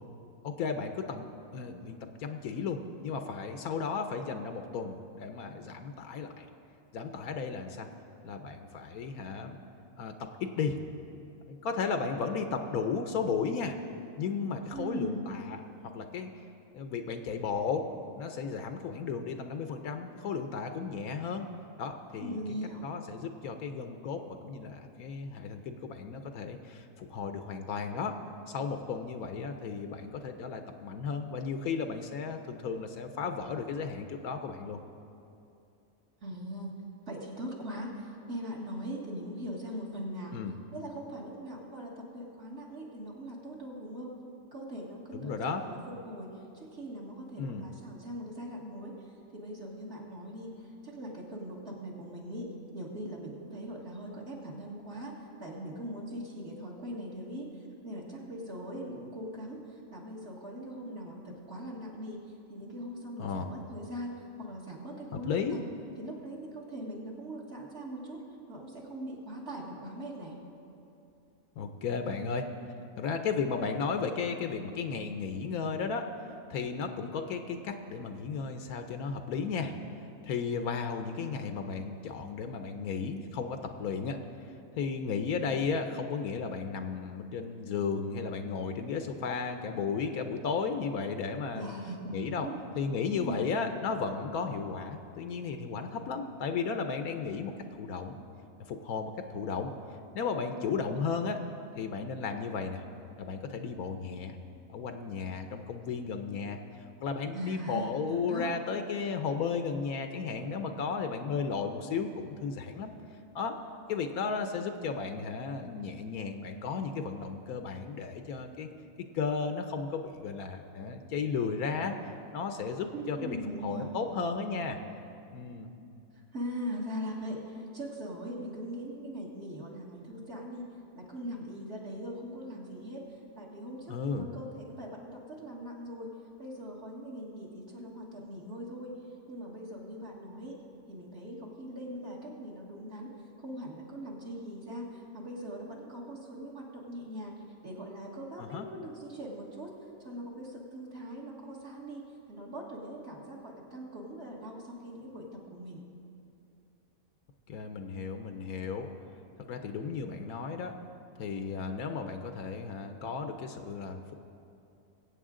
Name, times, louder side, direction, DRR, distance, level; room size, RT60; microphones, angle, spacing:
voice 1, 0.4-1.2 1.5-6.5 6.9-7.9 8.2-9.6 10.0-10.8 11.5-13.8 14.2-15.6 15.9-16.3 16.7-17.9 18.2-21.5 21.8-22.4 22.8-28.2 28.5-34.8 40.3-40.5 45.1-45.6 47.4-47.6 63.2-63.5 65.1-65.6 71.6-72.5 73.0-76.1 76.5-79.7 80.2-84.2 84.7-91.7 92.1-92.5 92.8-98.1 98.7-99.7 100.1-101.4 101.8-102.8 103.2-104.4 104.7-106.6 107.0-112.9 113.3-113.6 113.9-118.7 119.1-121.9 122.3-123.4 123.6-124.8 125.3-125.7 133.9-134.3 148.4-148.7 157.5-158.9 159.4-160.8 161.2-164.1, left 5 dB, 80° left, 6 dB, 1.2 m, -34 dB
voice 2, 14.7-15.3 22.2-22.9 36.2-36.8 37.1-40.4 40.7-44.1 44.5-57.5 57.8-62.2 62.5-65.6 66.0-68.2 68.5-70.4 91.5-92.1 92.4-92.6 93.2-93.6 107.3-108.5 122.9-124.0 126.3-130.6 131.0-136.1 136.4-138.9 139.3-140.6 140.9-143.1 143.4-147.3 147.6-155.9, equal, 50° right, -4 dB, 1.9 m, -41 dB
22.0 x 8.3 x 3.7 m, 2.7 s
omnidirectional pair, 1.5 m